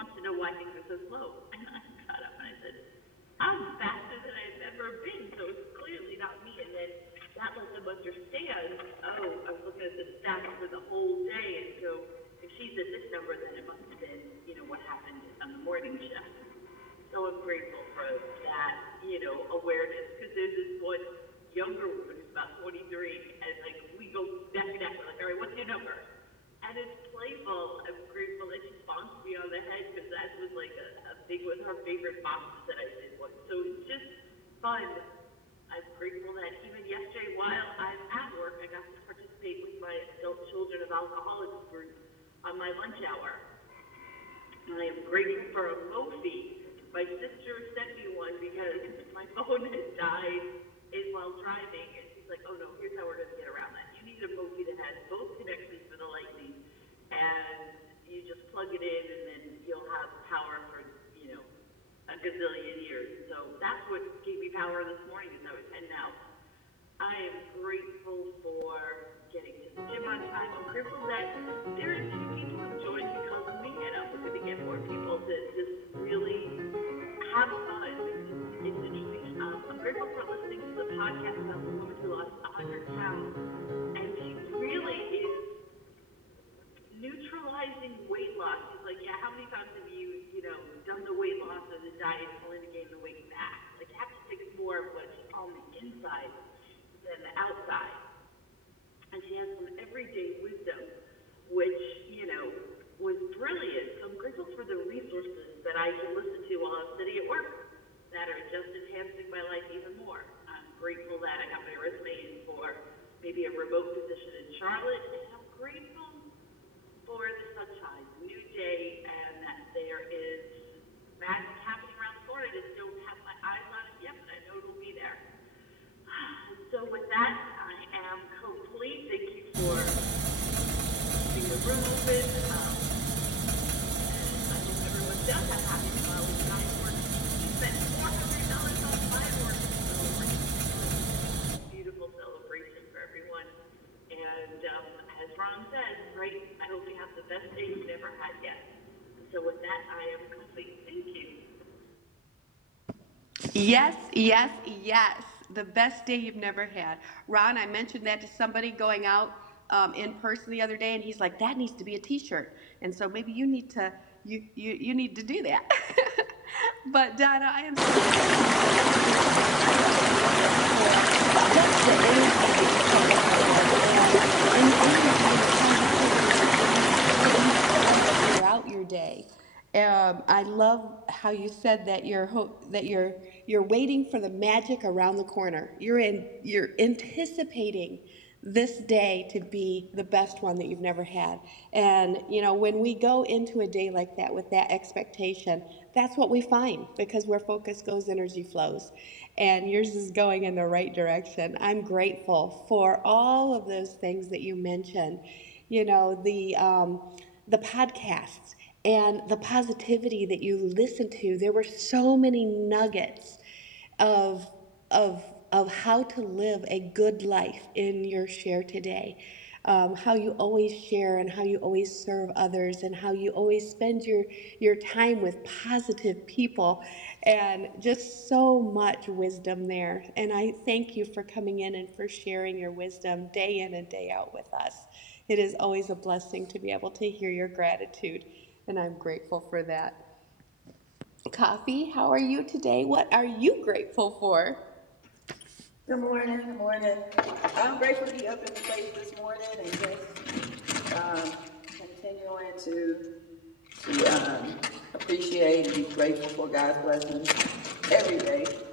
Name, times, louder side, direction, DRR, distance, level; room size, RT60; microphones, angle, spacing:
voice 1, 0.0-26.3 26.6-35.0 35.7-38.8 39.4-41.9 42.4-57.8 58.0-61.5 62.1-66.2 67.0-69.0 69.3-98.0 99.1-140.4 140.7-151.9, left 1 dB, 75° left, -5 dB, 2.6 m, -38 dB
sound 1, 69.8-75.4 75.9-82.2 82.6-85.4, right 1 dB, 25° right, 1.5 m, -39 dB
sound 2, 129.5-141.6, right 3 dB, 65° right, 1.6 m, -31 dB
voice 2, 153.4-155.2 155.5-159.3 159.7-162.5 162.8-164.0 164.2-179.2 179.5-183.1 183.5-188.0 188.4-195.6 195.9-207.0 207.5-208.4 208.8-213.1 213.5-214.5 214.9-215.2 215.5-238.2 238.7-239.9 241.2-244.5, right 3 dB, 45° right, 14 dB, 0.6 m, -27 dB
sound 3, 167.8-178.4, equal, ahead, 0.6 m, -22 dB
voice 3, 245.9-251.4 251.7-253.0 253.7-258.5, left 2 dB, 50° left, -1 dB, 2.3 m, -29 dB
19.0 x 16.5 x 9.6 m, 1.1 s
head